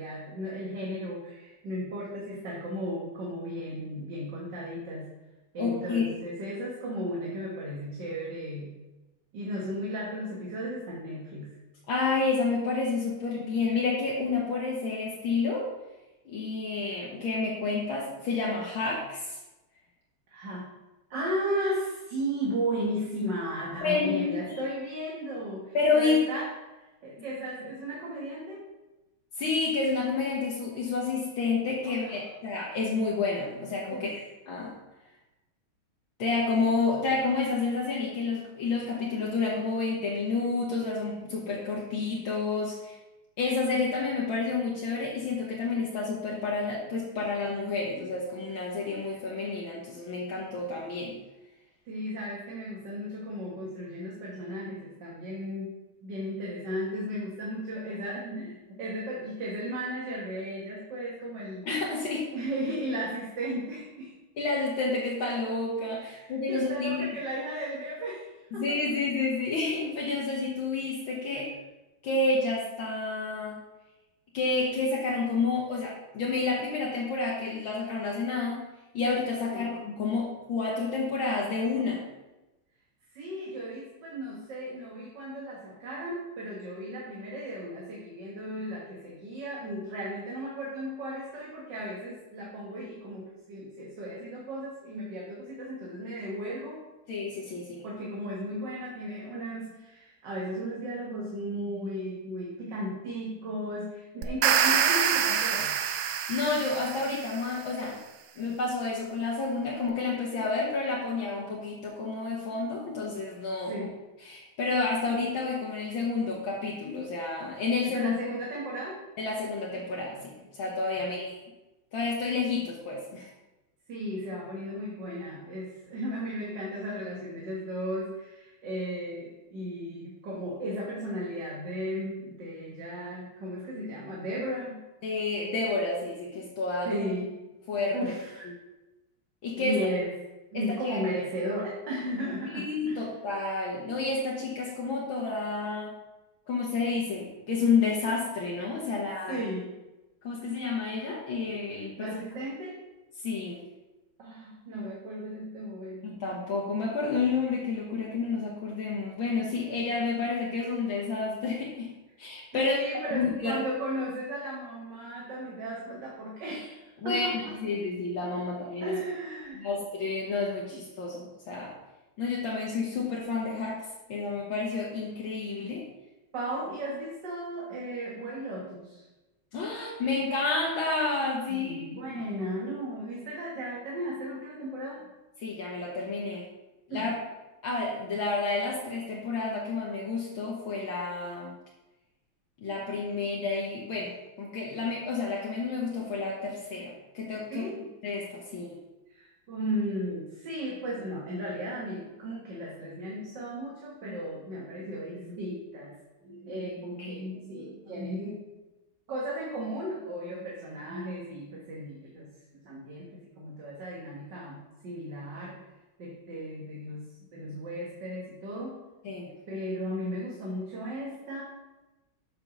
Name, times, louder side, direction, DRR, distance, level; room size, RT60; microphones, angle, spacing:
voice 1, 0.0-5.1 5.5-8.7 9.3-11.5 20.3-20.7 21.1-26.5 27.0-28.6 31.9-32.2 33.9-34.1 51.9-55.7 56.0-61.7 62.3-64.1 66.0-68.8 79.5-79.7 83.1-96.8 97.8-105.7 113.7-113.9 117.9-119.0 121.0-121.2 123.9-134.8 136.9-137.3 137.9-138.5 139.6-140.2 140.5-143.1 148.9-149.7 152.0-152.8 154.2-156.0 162.5-167.5 168.4-168.5 168.8-169.7 176.3-179.1 181.5-185.1 186.9-187.2 197.5-197.8 199.1-205.9 206.2-208.4 209.1-213.1 213.4-215.6 216.0-217.1 217.3-218.8 219.5-221.4, equal, 60° right, -4 dB, 2.1 m, -35 dB
voice 2, 5.6-6.0 11.9-15.7 16.3-19.4 23.8-24.6 25.7-26.2 29.4-34.1 34.5-34.7 36.2-42.9 43.4-51.2 61.6-62.3 64.4-67.1 68.5-71.5 72.0-73.6 74.3-78.6 78.9-82.0 97.1-97.8 106.3-108.0 108.4-113.7 114.3-118.1 119.2-121.4 121.9-123.3 135.0-137.1 137.7-138.0 139.4-139.8 140.5-141.0 142.5-145.9 146.5-149.4 150.2-152.1 153.2-153.6 156.0-161.9 162.2-162.8 163.1-163.6 167.0-168.9 169.5-171.7 172.2-175.8 179.5-182.2 185.4-186.4 186.9-187.1 187.6-191.5 192.6-197.7 198.0-198.7 207.0-207.1 219.0-219.3, left 4 dB, 70° left, -3 dB, 2.0 m, -30 dB
sound 1, 104.2-107.4, right 8 dB, 75° right, 1.4 m, -26 dB
7.3 x 5.7 x 6.1 m, 1.0 s
omnidirectional pair, 2.3 m